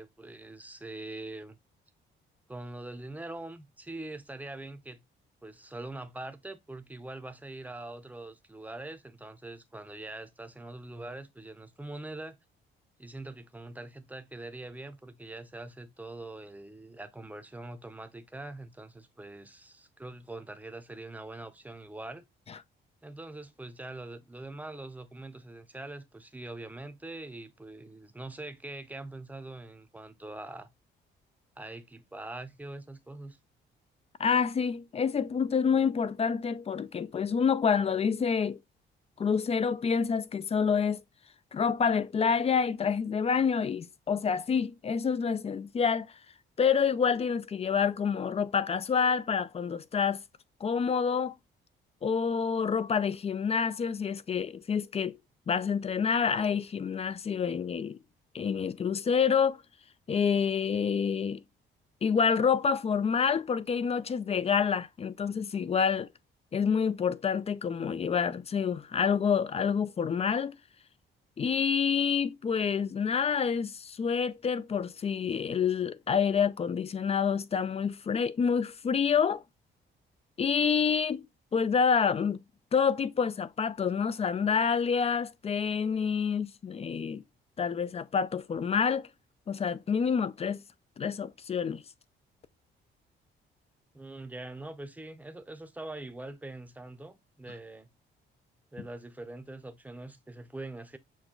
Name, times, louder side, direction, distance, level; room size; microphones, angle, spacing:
voice 1, 0.0-1.6 2.5-5.0 5.4-12.4 13.0-22.2 23.0-30.7 31.6-33.4 93.9-97.9 98.7-101.0, right 2 dB, 10° right, 0.7 m, -43 dB
voice 2, 34.2-38.6 39.2-41.0 41.5-46.1 46.6-50.2 50.6-51.4 52.0-55.2 55.5-58.0 58.3-59.6 60.1-61.4 62.0-66.1 66.5-70.6 71.4-79.4 80.4-81.3 81.5-82.4 82.7-87.2 87.6-89.1 89.5-90.6 91.0-91.8, left 6 dB, 30° left, 0.4 m, -28 dB
6.2 x 2.2 x 3.8 m
cardioid pair, 90°, 20 cm